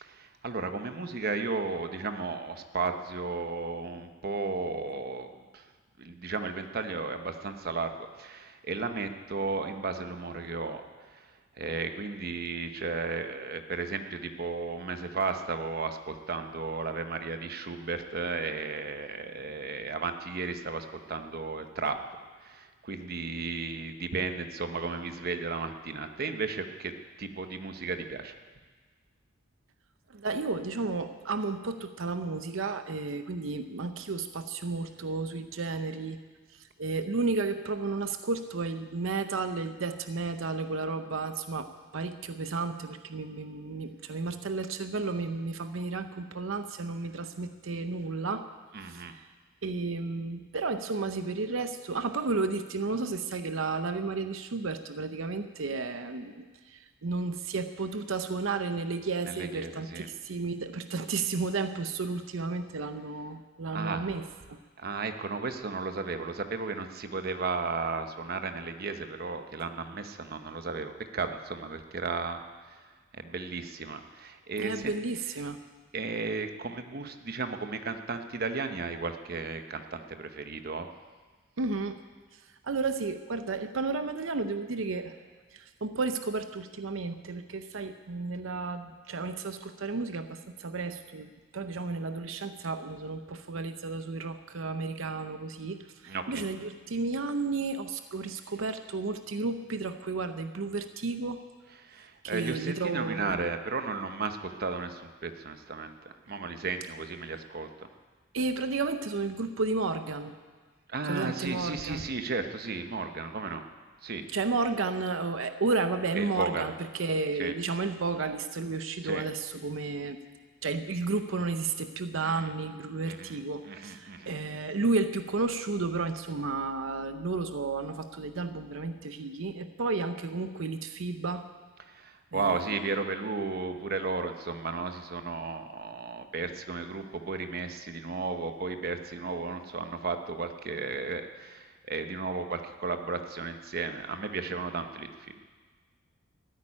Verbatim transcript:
Allora, come musica io, diciamo, ho spazio un po', il- diciamo, il ventaglio è abbastanza largo e la metto in base all'umore che ho. Eh, quindi, cioè, eh, per esempio, tipo un mese fa stavo ascoltando l'Ave Maria di Schubert e, e avanti ieri stavo ascoltando il trap. Quindi dipende, insomma, come mi sveglio la mattina. A te invece che tipo di musica ti piace? Guarda, io diciamo amo un po' tutta la musica, e quindi anch'io spazio molto sui generi. E l'unica che proprio non ascolto è il metal, il death metal, quella roba insomma parecchio pesante perché mi, mi- mi- cioè, mi martella il cervello, mi, mi fa venire anche un po' l'ansia, non mi trasmette nulla. Mhm. E, però insomma sì, per il resto... Ah, poi volevo dirti, non lo so se sai che la, l'Ave Maria di Schubert praticamente è- non si è potuta suonare nelle chiese Nelle per chiese, sì. tantissimi, per tantissimo tempo e solo ultimamente l'hanno l'hanno Ah, ammessa. ah, ecco, no, questo non lo sapevo, lo sapevo che non si poteva suonare nelle chiese, però che l'hanno ammessa no, non lo sapevo. Peccato, insomma, perché era è bellissima. E, È se- bellissima. e come gusto, diciamo, come cantanti italiani hai qualche cantante preferito? Mhm. Allora sì, guarda, il panorama italiano devo dire che ho un po' riscoperto ultimamente, perché sai, nella... cioè, ho iniziato ad ascoltare musica abbastanza presto, però diciamo che nell'adolescenza mi sono un po' focalizzata sul rock americano, così. Ok. Invece negli ultimi anni ho, sc- ho riscoperto molti gruppi, tra cui guarda i Blue Vertigo, che Eh, li ho li sentiti trovo... nominare, però non ho mai ascoltato nessun pezzo, onestamente. Ma me li sento così me li ascolto. E praticamente sono il gruppo di Morgan, Ah, presente sì, sì, sì, Morgan? sì, certo, sì, Morgan, come no? Sì, Cioè Morgan, eh, ora vabbè è è il vocal, Morgan perché sì. diciamo è il vocalist, lui è uscito Sì. adesso come... cioè il, il gruppo non esiste più da anni, il gruppo Mhm, Vertigo. mhm, mhm. Eh, lui è il più conosciuto, però insomma loro so- hanno fatto degli album veramente fighi. E poi anche comunque i Litfiba. Wow, sì, eh, Piero Pelù, pure loro, insomma, no? Si sono persi come gruppo, poi rimessi di nuovo, poi persi di nuovo, non so, hanno fatto qualche, eh, di nuovo qualche collaborazione insieme. A me piacevano tanto i Litfiba.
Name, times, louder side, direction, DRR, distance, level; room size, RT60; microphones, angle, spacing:
voice 1, 0.0-5.7 6.0-11.3 11.6-22.0 22.4-28.3 48.7-49.1 59.3-60.1 63.7-64.1 64.8-72.4 72.7-72.9 73.1-74.9 75.9-80.9 96.1-96.3 101.8-105.9 106.3-107.9 110.9-113.6 114.0-114.2 116.1-116.7 117.4-117.5 119.0-119.2 122.2-122.5 123.0-123.4 123.7-124.4 131.8-145.4, right 4 dB, 50° right, 7 dB, 1.0 m, -34 dB
voice 2, 30.1-36.2 36.5-48.5 48.9-49.3 49.6-64.6 74.6-75.6 81.6-82.0 82.3-85.1 85.5-101.4 102.2-103.4 108.3-110.3 111.1-112.0 114.3-120.2 120.6-131.5 132.3-132.8, right 3 dB, 90° right, 9 dB, 0.7 m, -32 dB
14.0 x 8.6 x 10.0 m, 1.4 s
head